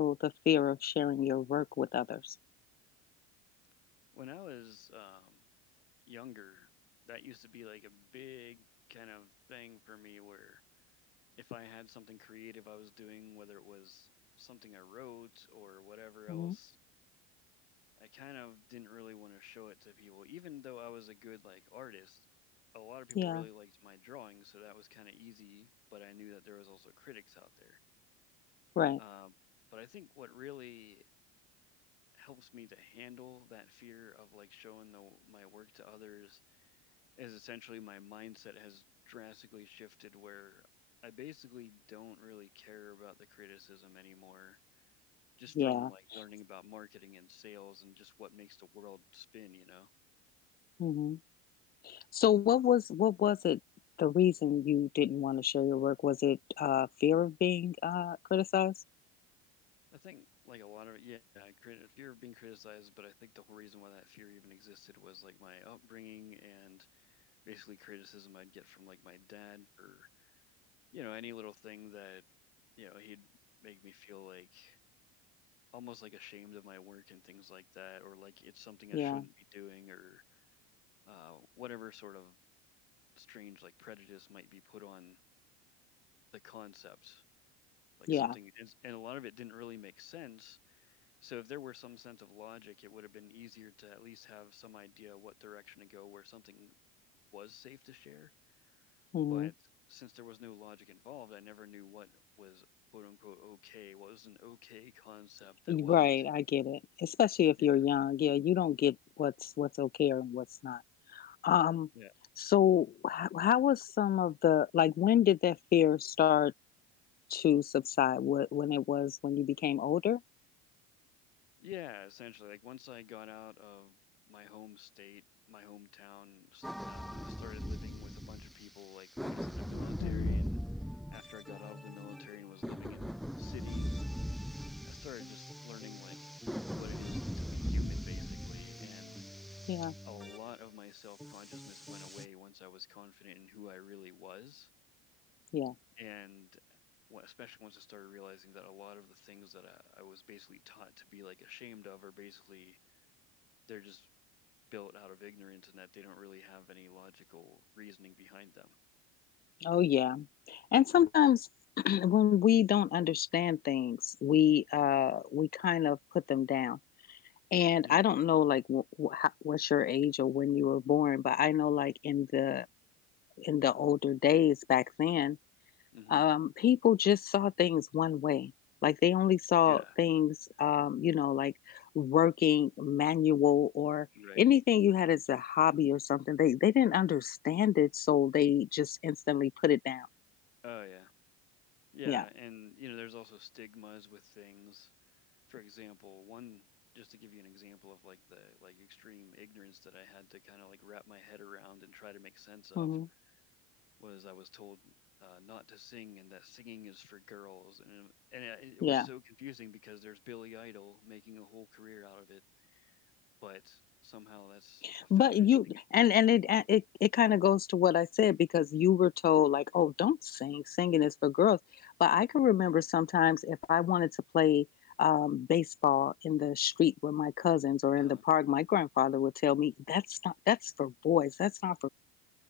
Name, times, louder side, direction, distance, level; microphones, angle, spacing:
voice 1, 0.0-2.3 16.3-16.5 23.2-23.4 28.8-29.0 45.6-45.9 50.8-51.2 51.8-53.6 54.0-58.7 78.9-79.2 88.1-88.3 99.1-99.5 105.7-110.8 111.1-111.9 112.4-116.5 117.3-120.2 130.0-130.4 139.7-139.9 145.5-145.7 159.6-161.5 161.8-166.8 167.1-167.2 167.5-172.7 173.4-175.4 176.1-178.5 178.8-184.1 184.4-190.1 192.1-192.2 202.8-203.1 208.8-209.1 214.8-215.6 215.9-224.7 225.0-231.9, left 11 dB, 30° left, 0.5 m, -28 dB
voice 2, 4.1-5.4 6.0-6.7 7.1-10.6 11.4-14.1 14.4-16.8 18.0-22.3 22.7-27.8 29.0-29.3 29.7-31.1 32.1-36.8 37.2-40.7 41.0-44.9 45.4-49.9 59.9-70.4 70.9-72.2 72.8-73.3 73.6-74.8 75.7-80.4 81.1-82.4 83.2-85.2 86.3-87.2 88.0-96.7 97.3-99.0 99.3-102.7 102.9-106.1 107.6-107.8 112.0-112.1 121.6-124.0 124.3-136.3 136.7-139.3 140.0-144.7 146.0-146.8 147.1-152.8 153.7-154.1 154.7-158.8 167.8-168.1 175.9-176.3 179.6-180.0 184.2-184.4 190.6-191.1 191.9-196.7 196.9-203.4 204.0-204.9 205.2-213.1 213.4-215.8 228.0-228.2, left 13 dB, 85° left, 3.8 m, -51 dB
sound 1, 126.6-128.8 129.2-140.4 141.2-142.2, equal, ahead, 1.7 m, -40 dB
hypercardioid pair, 75°, 33 cm